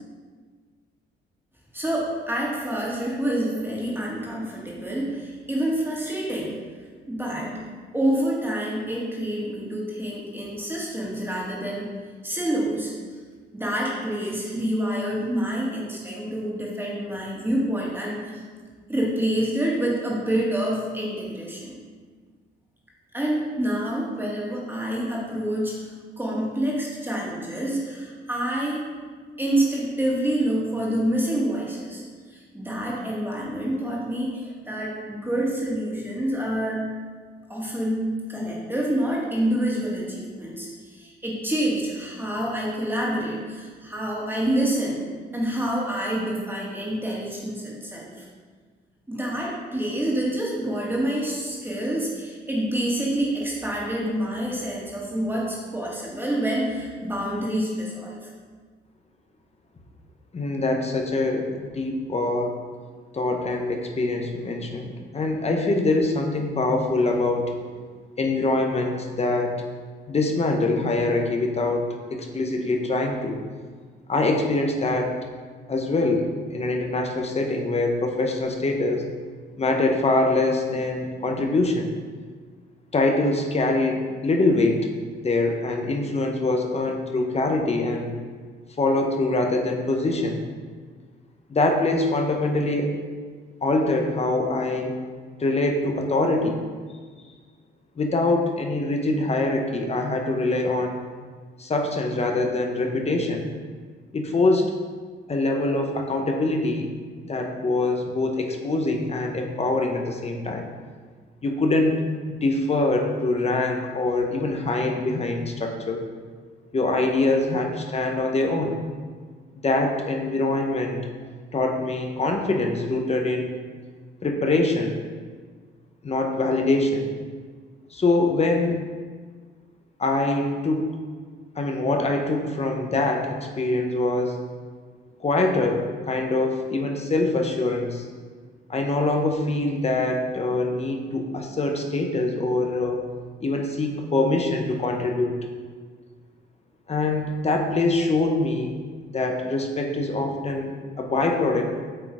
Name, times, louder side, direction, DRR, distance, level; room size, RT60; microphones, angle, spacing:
voice 1, 1.7-6.6 7.1-7.5 7.9-11.9 12.2-12.9 13.5-18.4 18.9-21.8 23.1-25.9 26.2-28.9 29.4-32.0 32.3-36.8 37.5-45.0 45.3-48.3 49.1-58.2, right 1 dB, 10° right, -4 dB, 2.1 m, -27 dB
voice 2, 60.3-62.5 63.1-67.5 68.2-69.5 70.1-73.4 74.1-75.1 75.7-79.0 79.6-81.9 82.9-84.8 85.2-88.1 88.8-90.4 91.5-92.9 93.6-94.9 95.4-96.6 98.0-101.0 101.6-103.5 104.1-104.7 105.3-106.9 107.2-110.7 111.4-112.0 112.4-116.0 116.7-118.8 119.5-121.0 121.5-123.5 124.2-124.9 126.0-127.1 127.9-128.8 130.0-130.9 131.5-134.4 135.2-138.1 138.7-143.0 143.4-145.4 146.9-148.7 149.1-151.7, left 2 dB, 30° left, 3 dB, 1.0 m, -24 dB
7.8 x 3.8 x 4.9 m, 1.6 s
cardioid pair, 90°, 20 cm